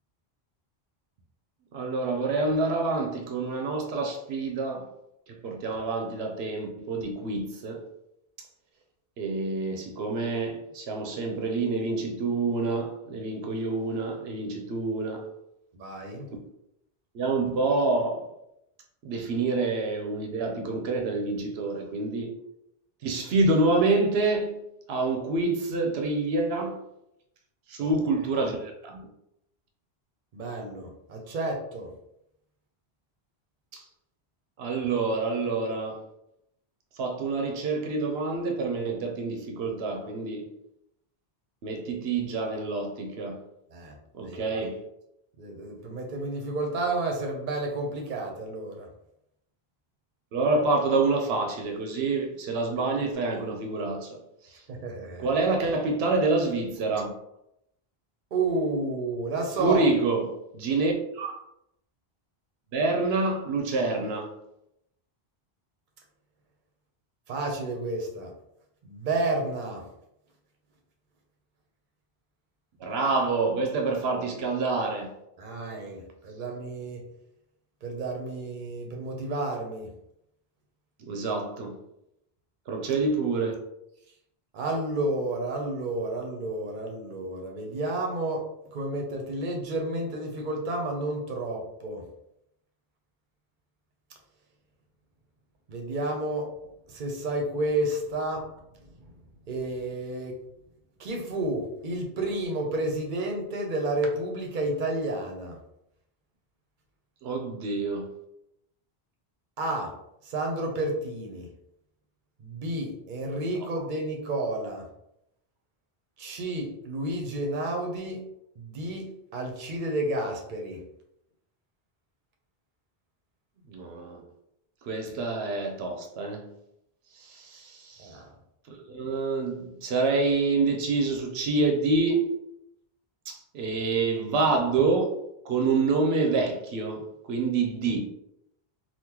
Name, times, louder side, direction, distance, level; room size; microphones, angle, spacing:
voice 1, 1.7-4.9 5.3-7.8 9.2-15.2 17.1-18.2 19.0-22.3 23.0-24.6 24.9-26.8 27.7-29.1 33.7-33.8 34.6-36.0 37.0-40.4 41.6-43.4 44.2-44.8 50.3-54.2 55.2-57.1 59.6-61.3 62.7-64.3 72.8-75.1 81.1-81.8 82.7-83.6 107.2-108.1 123.7-124.2 124.9-126.5 127.2-128.1 128.7-132.3 133.3-135.2 135.4-137.0 137.3-138.0, right 3 dB, 85° right, 0.8 m, -27 dB
voice 2, 15.7-16.3 27.8-27.9 30.3-31.9 43.7-44.0 44.2-44.6 45.4-48.9 54.7-55.3 58.3-59.9 67.3-68.3 68.8-69.8 75.4-77.0 77.8-79.9 84.5-88.4 88.7-92.0 95.7-96.5 96.9-98.5 99.5-100.3 101.0-105.6 109.6-109.9 110.2-111.5 112.4-114.8 116.2-118.2 118.6-120.8 128.0-128.2, right 2 dB, 55° right, 0.8 m, -31 dB
3.7 x 2.3 x 2.9 m
omnidirectional pair, 1.0 m